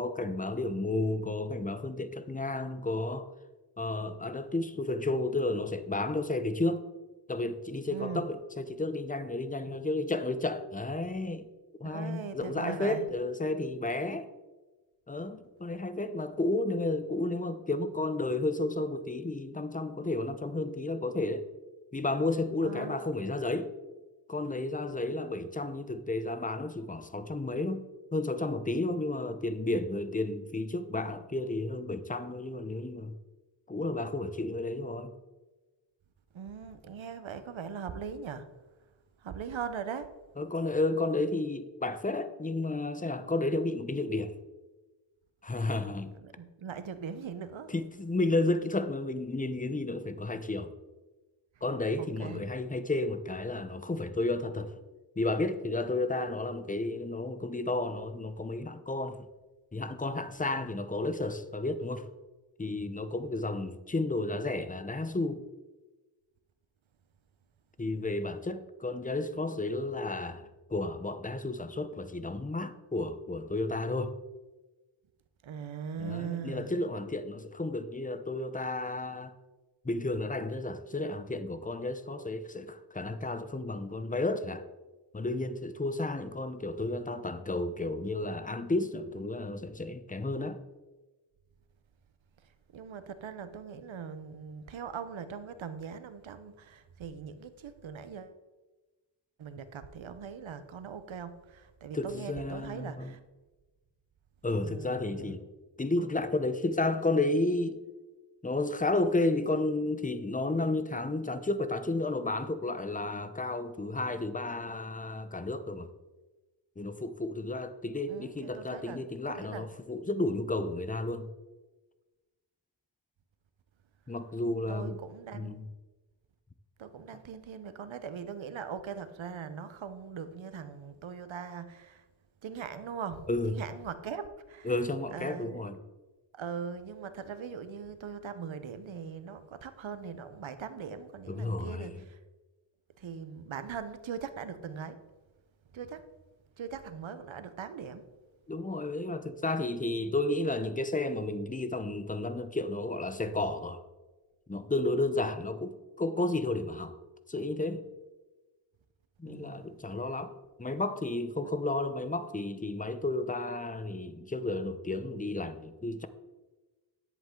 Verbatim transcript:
có cảnh báo điểm mù, có cảnh báo phương tiện cắt ngang, có uh, adaptive cruise control, tức là nó sẽ bám theo xe phía trước. Đặc biệt chị đi xe cao tốc ấy, Ừ. xe chị trước đi nhanh nó đi nhanh, nó trước đi chậm nó đi chậm đấy, cũng hay, Ê, rộng thế rãi ra phết. vậy. Ờ, xe thì bé, ờ con đấy hay phết, mà cũ, nếu mà cũ nếu mà kiếm một con đời hơi sâu sâu một tí thì năm trăm, có thể có năm trăm hơn tí là có thể đấy, vì bà mua xe cũ là cái bà không phải ra giấy. Con đấy ra giấy là bảy trăm, nhưng thực tế giá bán nó chỉ khoảng sáu trăm mấy thôi, hơn sáu trăm một tí thôi, nhưng mà tiền biển rồi tiền phí trước bạ kia thì hơn bảy trăm thôi, nhưng mà nếu như mà cũ là bà không phải chịu cái đấy rồi. Ừ, nghe vậy có vẻ là hợp lý nhở? Hợp lý hơn rồi đấy. Ờ, con đấy ờ, con đấy thì bạc phết đấy, nhưng mà xem là con đấy đều bị một cái nhược điểm. Lại nhược điểm gì nữa? Thì mình là dân kỹ thuật mà, mình nhìn cái gì nó cũng phải có hai chiều. Con đấy thì Ok. mọi người hay hay chê một cái là nó không phải Toyota thật, vì bà biết thực ra Toyota nó là một cái, nó một công ty to, nó nó có mấy hãng con, thì hãng con hạng sang thì nó có Lexus bà biết đúng không, thì nó có một cái dòng chuyên đồ giá rẻ là Daihatsu. Thì về bản chất con Yaris Cross đấy là của bọn Daihatsu sản xuất và chỉ đóng mác của của Toyota thôi. Đấy, À, nên là chất lượng hoàn thiện nó sẽ không được như là Toyota bình thường nó đành, đơn giản chất lượng hoàn thiện của con Yaris Cross ấy sẽ khả năng cao sẽ không bằng con Vios chẳng hạn, mà đương nhiên sẽ thua xa những con kiểu Toyota toàn cầu kiểu như là Altis, thứ là nó sẽ sẽ kém hơn đấy. nhưng mà thật ra là tôi nghĩ là theo ông là trong cái tầm giá năm trăm thì những cái chiếc từ nãy giờ mình đề cập thì ông thấy là con nó ok không? Tại vì Thực tôi nghe thì tôi thấy là ra ờ thực ra thì thì tính đi thực lại con đấy, thực ra con đấy nó khá là ok, vì con thì nó năm như tháng tháng trước và tháng trước nữa nó bán thuộc loại là cao thứ hai thứ ba cả nước rồi mà, thì nó phục vụ, thực ra tính đi, đi ừ, khi thì đặt tôi ra thấy tính là đi tính tôi lại nghĩ nó nó là phục vụ rất đủ nhu cầu của người ta luôn, mặc dù là tôi cũng ừ, đang tôi cũng đang thiên thiên về con đấy, tại vì tôi nghĩ là ok, thật ra là nó không được như thằng Toyota chính hãng đúng không? Chính ừ, hãng ngoặc kép. ừ trong ngoặc kép Ờ, đúng rồi. ừ, nhưng mà thật ra ví dụ như Toyota mười điểm thì nó có thấp hơn thì nó cũng bảy tám điểm, còn những Đúng thằng kia thì rồi, thì bản thân nó chưa chắc đã được từng ấy, chưa chắc chưa chắc thằng mới cũng đã được tám điểm. đúng rồi, đấy là thực ra thì thì tôi nghĩ là những cái xe mà mình đi tầm tầm năm trăm triệu nó gọi là xe cỏ rồi, nó tương đối đơn giản, nó cũng có có gì đâu để mà học, thực sự như thế, nên là cũng chẳng lo lắm. Máy móc thì không không lo đâu, máy móc thì thì máy Toyota thì trước giờ nổi tiếng đi lành thì cứ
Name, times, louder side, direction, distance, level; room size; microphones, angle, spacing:
voice 1, 0.0-3.3 3.8-6.9 7.3-11.5 11.8-14.3 15.1-21.5 21.9-23.7 24.3-33.2 33.7-35.1 40.4-44.3 45.4-46.1 47.7-50.7 51.6-54.7 55.2-59.3 59.7-62.1 62.6-65.4 67.8-74.1 76.0-79.3 79.8-84.6 85.1-90.6 101.9-103.1 104.4-105.5 105.8-107.8 108.4-115.9 116.8-121.3 124.1-125.0 125.3-125.7 133.3-133.6 134.6-135.8 141.3-141.9 148.5-153.8 154.5-157.0 157.3-157.8 159.2-166.1, left 2 dB, 15° left, 0.8 m, -32 dB
voice 2, 7.9-8.3 11.8-13.1 22.6-23.0 36.3-38.5 39.2-40.1 46.2-47.8 52.0-52.4 75.4-76.7 92.7-98.4 99.4-103.2 104.5-105.4 118.1-119.0 119.3-119.7 124.7-125.6 126.8-132.0 132.4-134.7 135.1-135.7 136.3-142.2 143.0-145.0 145.7-146.0 146.6-148.0 159.3-159.7 161.4-161.5, right 7 dB, 75° right, 1.0 m, -40 dB
11.0 x 8.1 x 3.8 m
cardioid pair, 60°, 47 cm